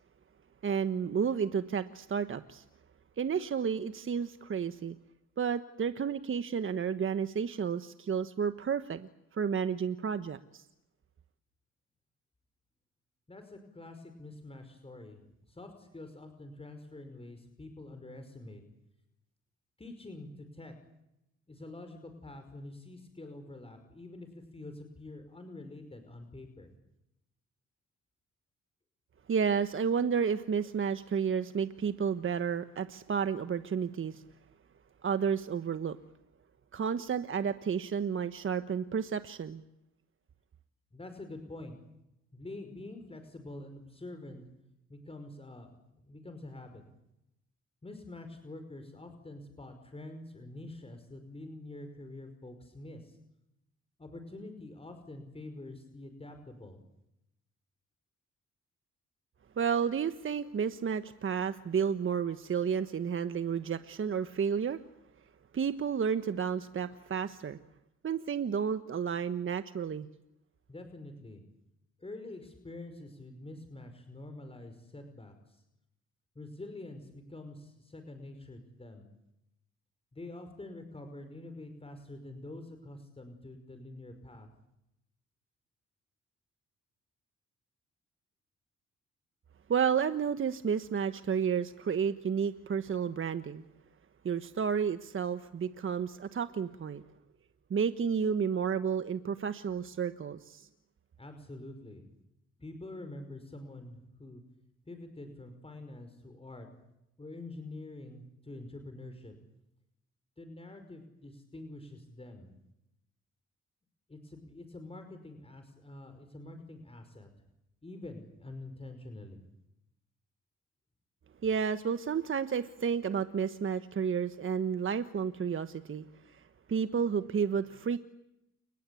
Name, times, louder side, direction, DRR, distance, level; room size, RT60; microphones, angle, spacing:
voice 1, 0.6-2.6 3.2-5.0 5.4-10.6 29.3-34.2 35.0-36.0 36.7-39.6 59.6-64.8 65.5-67.6 68.0-70.1 89.7-93.6 94.2-97.0 97.7-100.7 121.4-126.4 126.7-128.0, right 7 dB, 40° right, 11 dB, 1.3 m, -31 dB
voice 2, 13.3-15.2 15.5-18.6 19.8-20.7 21.5-26.7 40.9-41.7 42.3-44.4 44.9-45.7 46.0-46.8 47.8-53.2 54.0-56.8 70.7-71.4 72.0-75.6 76.4-79.1 80.1-84.5 101.2-102.1 102.6-104.4 104.8-106.7 107.2-109.3 110.4-112.5 114.1-117.3 117.8-119.4, left 2 dB, 20° left, 7 dB, 5.4 m, -46 dB
29.5 x 19.0 x 8.5 m, 0.84 s
cardioid pair, 90°, 30 cm